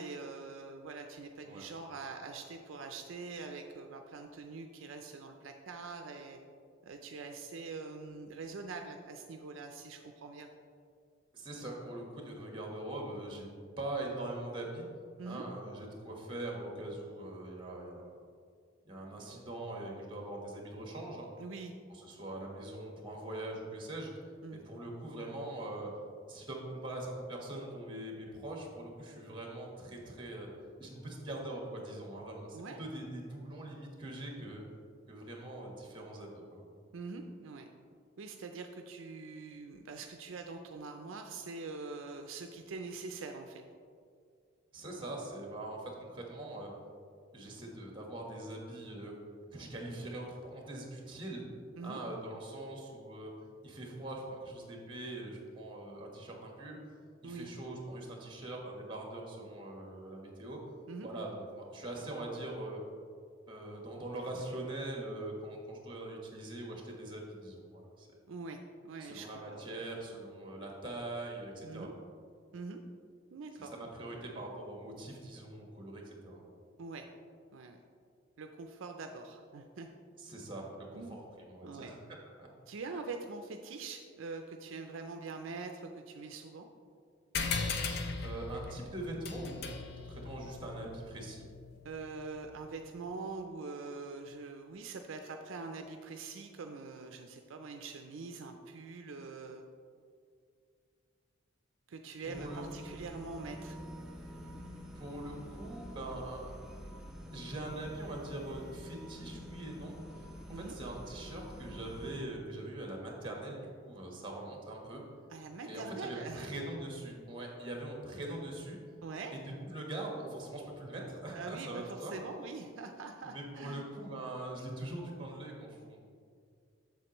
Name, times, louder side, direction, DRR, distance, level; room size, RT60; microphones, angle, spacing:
voice 1, 0.0-6.4 6.8-10.5 15.2-15.5 21.4-21.7 24.4-24.6 32.5-32.8 36.9-37.7 38.2-43.6 51.8-52.0 57.2-57.5 60.9-61.1 68.3-68.6 68.9-69.6 71.6-71.9 72.5-72.8 73.3-73.7 76.8-77.1 77.5-77.8 78.4-79.9 81.0-81.2 81.6-82.0 82.7-86.7 91.8-99.7 101.9-103.8 110.5-110.8 115.3-116.5 119.0-119.3 121.3-123.8, right 4 dB, 70° right, 5 dB, 0.4 m, -44 dB
voice 2, 11.3-13.5 13.8-14.9 15.2-18.0 18.8-21.3 21.9-24.1 24.6-25.9 26.3-30.5 30.8-34.6 35.1-36.6 44.7-46.7 47.3-49.1 49.5-51.4 51.8-53.3 53.6-56.8 57.2-60.6 61.0-62.8 63.5-68.1 69.0-71.9 73.6-76.4 80.2-82.0 82.4-82.5 88.2-91.5 102.2-102.6 104.9-106.5 107.3-110.3 110.6-115.0 115.6-118.8 119.6-122.1 123.2-126.0, right 1 dB, 25° right, 0 dB, 1.2 m, -42 dB
sound 1, 87.3-92.3, left 4 dB, 50° left, 0.5 m, -38 dB
hum in garage close, 102.3-112.2, equal, 5° right, 0.5 m, -47 dB
7.6 x 6.9 x 3.0 m, 2.2 s
head